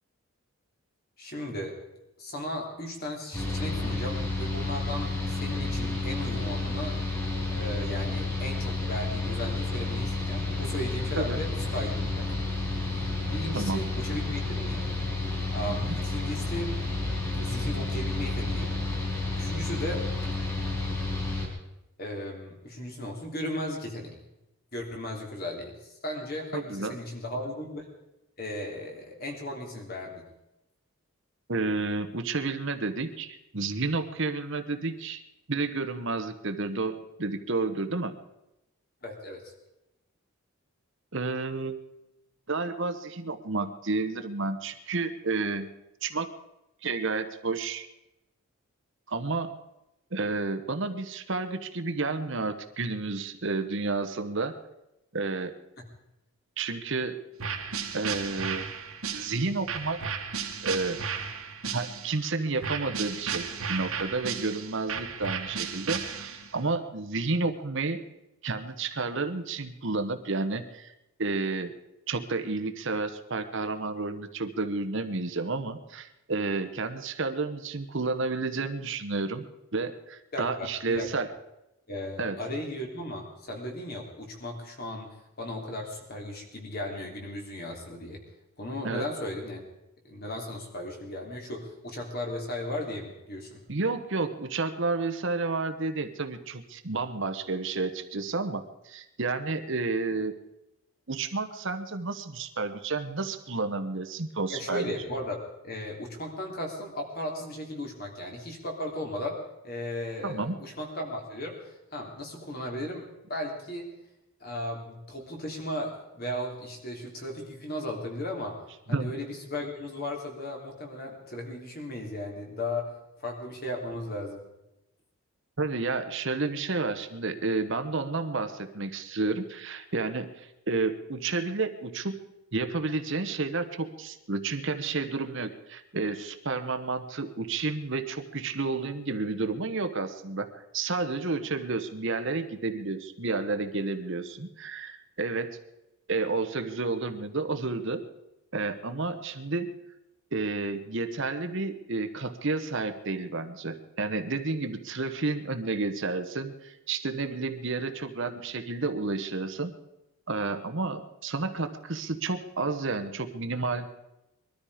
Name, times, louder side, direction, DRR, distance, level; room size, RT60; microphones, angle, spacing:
voice 1, 1.2-1.8 2.2-7.0 7.5-12.3 13.3-14.9 15.5-16.7 17.3-18.8 19.4-20.1 22.0-24.2 24.7-27.9 28.4-30.2 39.0-39.5 80.3-81.1 81.9-88.2 88.6-89.6 90.1-93.6 104.5-105.4 105.6-113.9 114.4-118.6 118.9-124.4, left 1 dB, 45° left, 1 dB, 3.4 m, -36 dB
Mechanical fan, 3.3-21.5, left 2 dB, 15° left, 4.4 m, -31 dB
voice 2, 13.5-13.9 15.8-16.0 26.5-27.0 31.5-35.2 35.5-38.1 41.1-41.8 42.5-45.7 46.0-46.3 46.8-47.9 49.1-49.5 50.1-54.6 55.1-55.5 56.6-57.2 57.9-58.7 59.1-60.0 60.6-61.0 61.7-68.0 68.4-70.9 71.2-71.7 72.1-79.4 79.7-81.3 82.2-82.4 88.8-89.1 93.7-100.3 101.1-104.9 110.2-110.6 118.9-119.1 125.6-132.2 132.5-145.6 146.1-148.0 148.5-149.7 150.3-159.7 160.3-163.9, right 3 dB, 55° right, 8 dB, 1.1 m, -31 dB
sound 1, 57.4-62.2 62.6-66.6, right 6 dB, 75° right, 1.7 m, -34 dB
21.5 x 13.0 x 5.0 m, 0.92 s
head